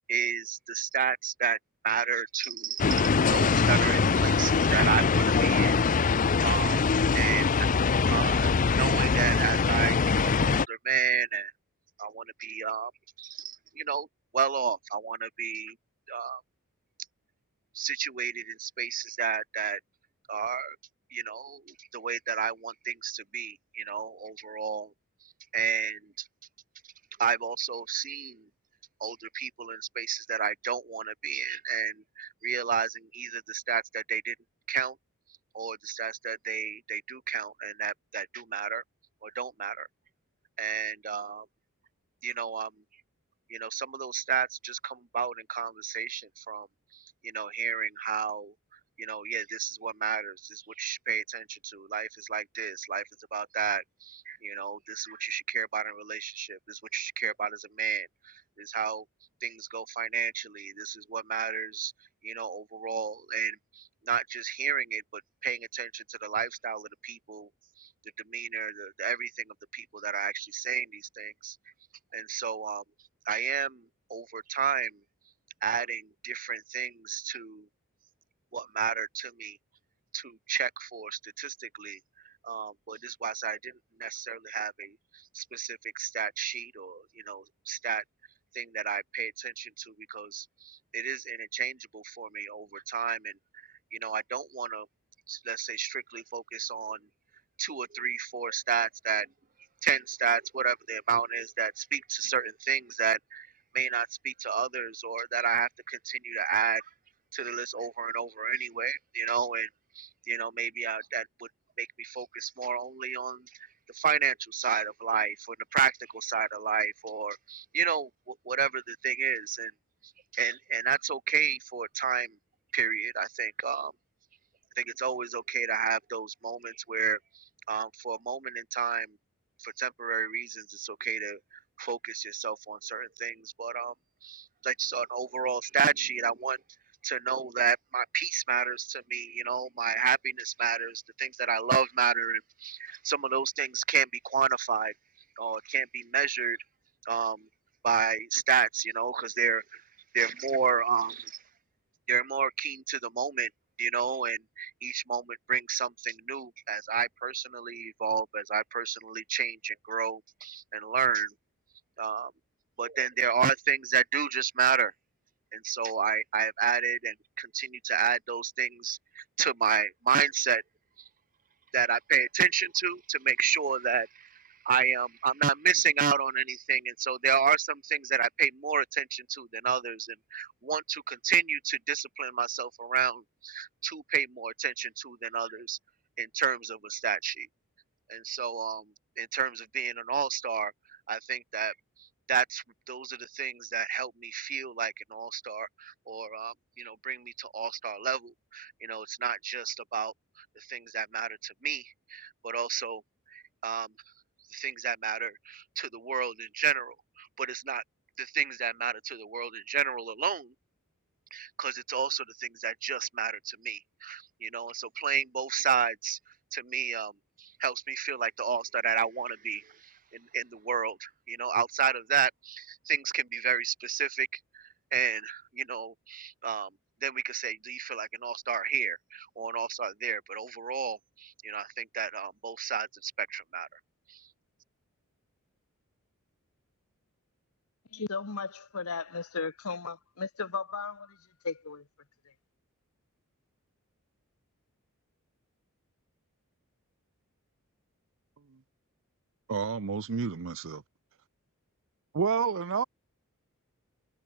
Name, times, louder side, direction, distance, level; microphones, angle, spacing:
voice 1, 0.1-1.6 1.8-3.0 3.3-5.8 6.4-6.8 7.1-7.5 8.1-11.5 12.0-12.9 13.2-14.1 14.3-15.8 16.1-16.4 17.7-19.8 20.3-20.8 21.1-24.9 25.5-26.3 27.2-28.5 29.0-34.4 34.7-35.0 35.5-38.8 39.2-39.9 40.6-41.5 42.2-42.7 43.5-46.7 46.9-48.5 49.0-59.0 59.4-61.9 62.2-67.5 67.8-67.9 68.2-71.6 72.1-72.8 73.3-73.8 74.1-75.0 75.6-77.7 78.5-79.6 80.1-82.0 82.2-83.7 84.0-88.0 88.5-93.3 93.9-94.9 95.3-97.0 97.6-99.3 99.8-103.5 103.7-106.9 107.3-109.7 109.9-111.5 111.8-119.7 120.3-122.4 122.7-123.9 124.8-129.2 129.6-133.9 134.2-136.6 137.0-144.9 145.4-146.6 147.0-147.5 147.8-149.8 150.1-151.4 152.1-153.5 153.8-161.3 162.0-162.3 162.8-164.9 165.5-170.6 171.0-171.1 171.7-185.8 186.2-187.5 188.1-191.7 192.3-203.0 203.3-203.9 204.5-207.8 208.2-210.5 211.3-216.2 216.5-217.1 217.4-226.7 227.0-233.8 234.1-234.2, right 7 dB, 40° right, 1.0 m, -31 dB
sound 1, 2.8-10.7, left 5 dB, 35° left, 0.5 m, -23 dB
voice 2, 237.9-241.2 241.4-241.8, left 4 dB, 75° left, 1.3 m, -35 dB
voice 3, 249.5-250.8 252.1-252.8, right 5 dB, 65° right, 0.6 m, -29 dB
head